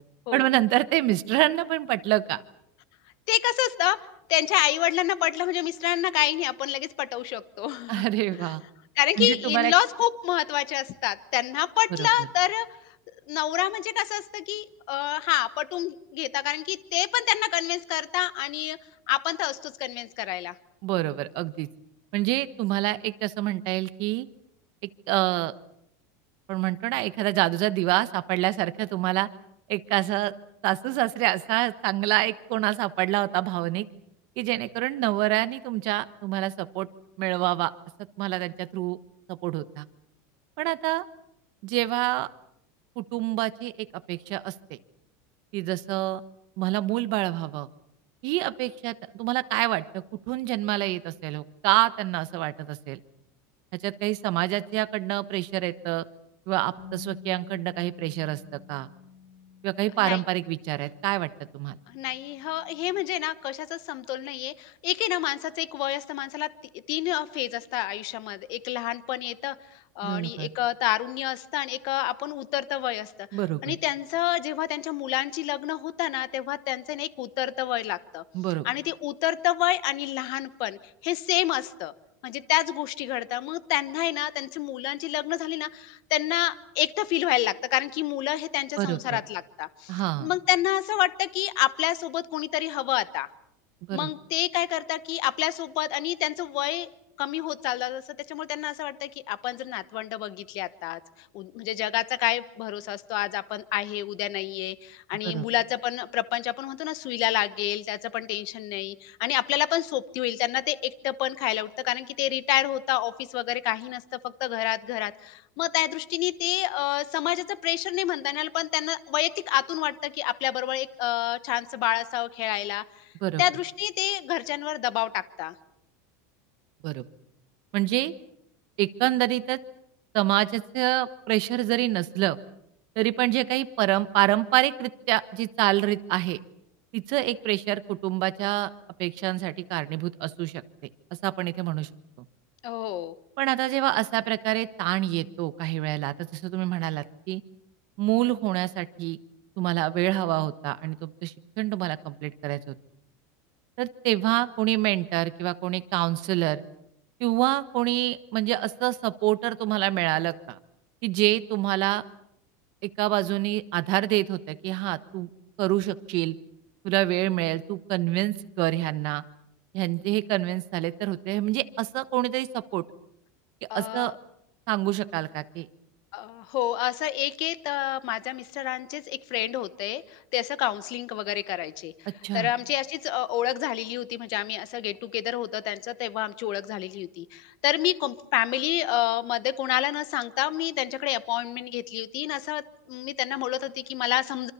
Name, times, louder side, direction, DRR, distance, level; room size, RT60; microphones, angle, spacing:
voice 1, 0.3-2.4 7.9-8.6 9.2-9.7 12.0-12.1 20.8-21.7 22.1-24.3 25.1-25.5 26.5-29.3 29.7-30.3 30.6-33.9 34.4-36.9 37.2-37.7 38.2-39.0 39.3-39.9 40.6-41.0 41.6-42.3 43.0-44.8 45.5-46.2 46.6-47.7 48.2-53.0 53.8-56.0 56.5-58.9 59.6-61.8 70.0-70.5 73.3-73.8 78.3-78.7 88.8-89.2 89.9-90.3 93.9-94.1 105.2-105.4 123.2-123.4 126.8-127.0 127.7-128.1 128.8-129.6 130.1-132.4 133.0-136.4 136.9-138.7 139.0-140.6 141.2-141.9 143.4-147.4 148.0-149.2 149.6-152.8 153.8-156.6 157.2-160.6 161.0-162.0 162.8-165.3 165.6-166.4 166.8-169.2 169.7-172.8 173.7-174.1 174.7-175.7 182.2-182.5, right 18 dB, 50° right, 12 dB, 1.3 m, -26 dB
voice 2, 3.3-4.0 4.3-8.0 8.4-8.5 9.0-12.7 13.3-18.8 19.1-20.5 59.9-60.2 61.9-66.5 66.9-69.5 70.0-78.2 78.6-81.9 82.2-93.3 93.9-96.9 97.2-101.0 101.3-122.8 123.4-125.5 142.6-143.1 173.7-174.1 176.1-194.5, left 15 dB, 50° left, 16 dB, 1.1 m, -28 dB
Bass guitar, 56.8-63.0, left 7 dB, 5° left, 6.0 m, -49 dB
26.5 x 25.5 x 7.0 m, 0.77 s
supercardioid pair, 160°, 9 cm